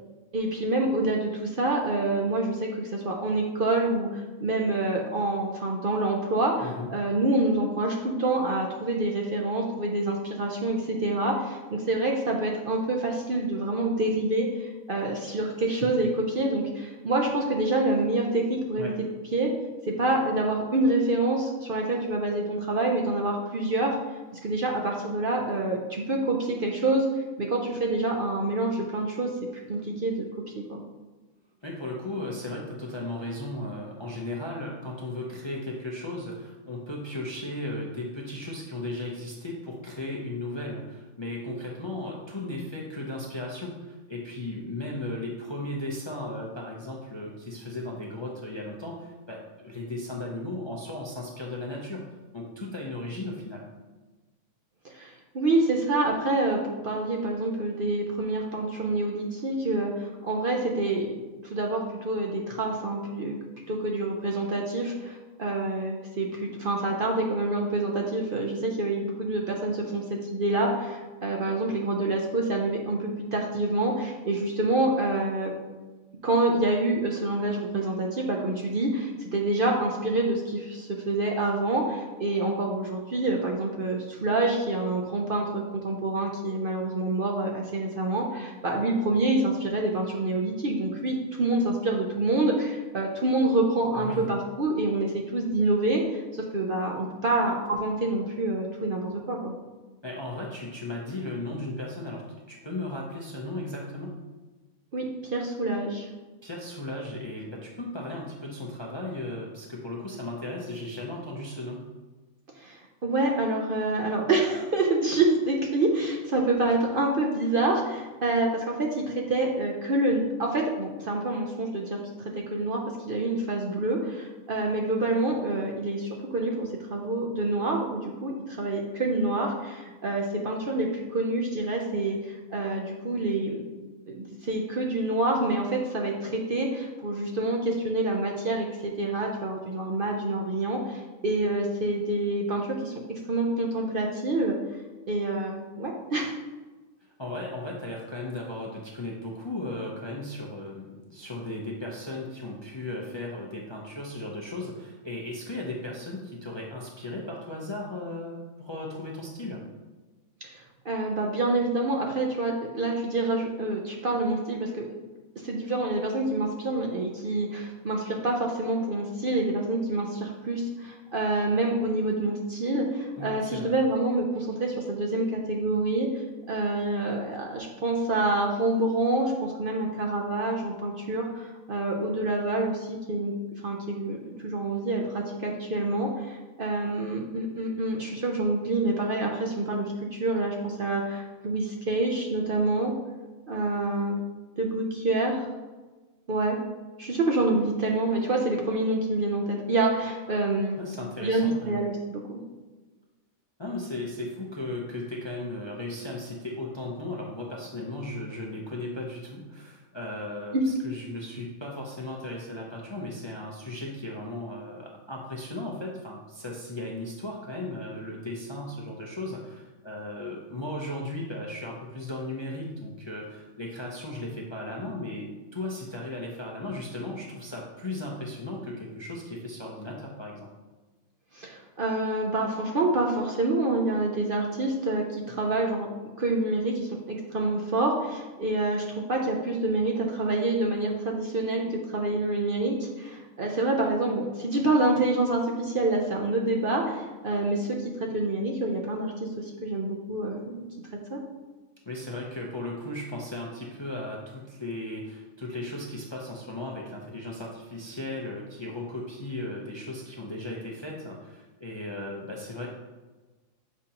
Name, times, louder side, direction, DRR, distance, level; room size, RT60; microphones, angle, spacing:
voice 1, 0.3-18.9 19.3-19.5 20.0-24.0 24.4-27.1 27.4-29.3 29.7-30.3 30.5-30.8 54.8-75.5 76.2-99.5 104.9-106.1 112.6-122.0 122.3-122.8 123.1-133.6 134.1-144.6 145.1-146.4 160.5-164.9 165.4-176.1 176.5-183.3 183.6-192.9 193.5-194.2 194.6-195.5 196.3-196.6 197.0-200.8 201.2-202.4 210.5-210.6 231.3-250.7 251.1-251.2, right 2 dB, 50° right, 0 dB, 0.7 m, -27 dB
voice 2, 31.6-52.0 52.3-53.6 93.9-94.2 100.0-104.1 106.4-111.8 147.0-159.6 173.2-173.8 200.8-201.8 203.6-230.5 251.9-262.7, left 2 dB, 30° left, -2 dB, 0.5 m, -36 dB
7.3 x 5.0 x 2.9 m, 1.2 s
omnidirectional pair, 1.4 m